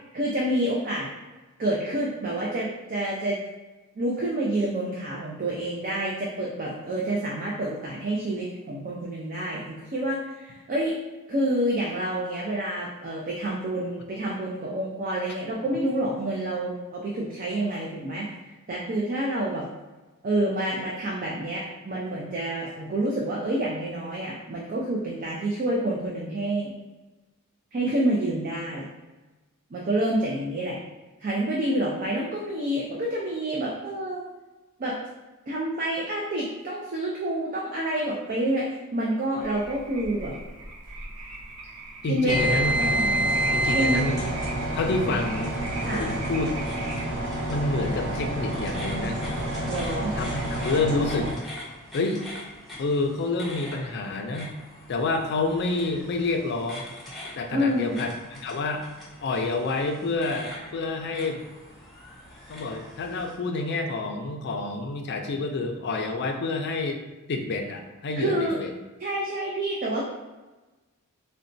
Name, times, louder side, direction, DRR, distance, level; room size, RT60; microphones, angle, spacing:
voice 1, 0.1-1.1 1.6-3.4 4.0-11.0 11.3-18.3 18.7-19.6 20.2-26.7 27.7-28.9 29.7-30.8 31.2-34.2 34.8-35.0 35.5-40.4 42.1-43.3 43.7-44.0 45.8-46.1 49.6-50.1 57.5-58.0 68.2-68.6 69.0-70.0, right 1 dB, 40° right, -4 dB, 0.5 m, -28 dB
sound 1, 39.4-47.0, right 2 dB, 90° right, 0.6 m, -41 dB
voice 2, 42.0-42.7 43.5-44.2 44.7-45.6 45.9-46.5 47.5-49.2 50.1-51.3 51.9-52.2 52.8-54.5 54.9-56.8 57.4-58.8 59.2-61.4 62.5-67.0 67.3-68.7, left 3 dB, 50° left, 4 dB, 0.4 m, -28 dB
sound 2, 42.3-51.3, right 1 dB, 70° right, 1.0 m, -28 dB
sound 3, 46.5-63.4, left 1 dB, ahead, 0.8 m, -44 dB
3.9 x 2.2 x 2.6 m, 1.1 s
head